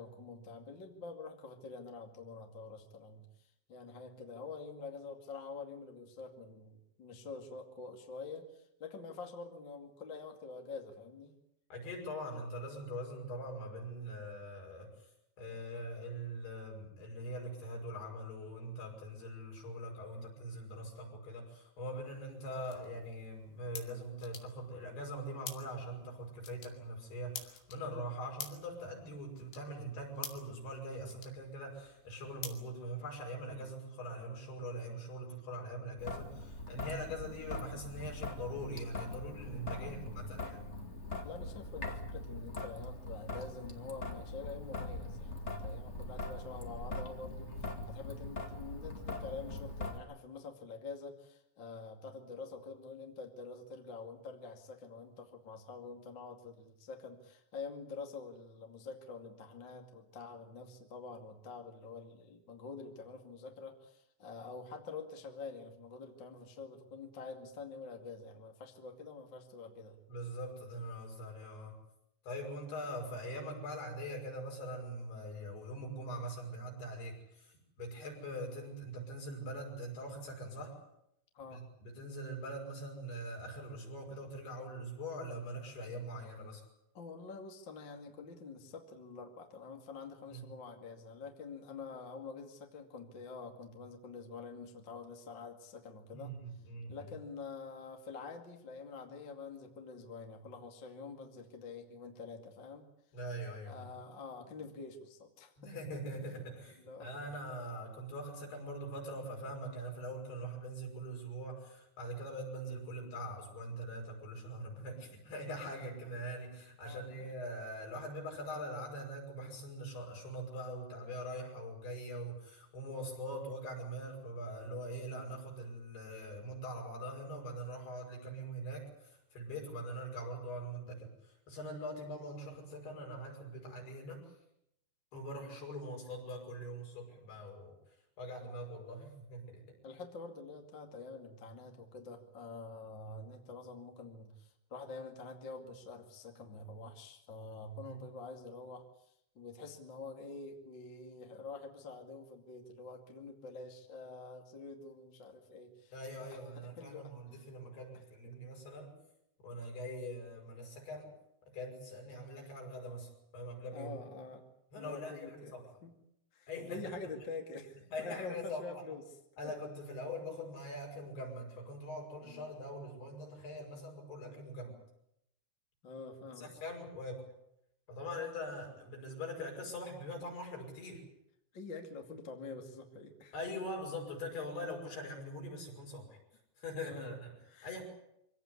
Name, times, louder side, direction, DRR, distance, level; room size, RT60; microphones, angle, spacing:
voice 1, 0.0-11.3 39.7-40.3 41.2-70.0 81.3-81.6 86.9-96.3 96.9-102.9 103.6-105.7 106.8-107.4 114.9-115.0 116.8-117.3 139.8-157.5 163.7-164.4 164.8-165.5 165.8-165.9 166.3-169.0 172.2-172.5 175.8-176.6 181.5-183.3 186.8-187.2 187.5-187.8, left 4 dB, 35° left, 3 dB, 1.9 m, -47 dB
voice 2, 11.7-14.9 15.4-40.6 47.5-47.7 70.1-71.8 72.2-80.7 81.5-86.6 90.3-90.5 96.1-97.1 103.1-103.9 105.6-134.2 135.1-137.8 138.2-139.8 147.8-148.0 155.9-158.9 159.4-161.1 161.5-163.9 164.7-165.7 166.5-166.9 167.9-168.8 169.4-174.8 176.4-177.2 177.9-181.0 183.3-186.2 186.6-187.8, equal, 55° left, 1 dB, 8.0 m, -43 dB
sound 1, 21.9-33.4, left 8 dB, 70° left, 4.7 m, -50 dB
Traffic noise roadway noise / Drip / Trickle dribble, 36.0-50.0, left 2 dB, 85° left, 0.6 m, -42 dB
25.0 x 17.5 x 9.7 m, 0.79 s
omnidirectional pair, 5.7 m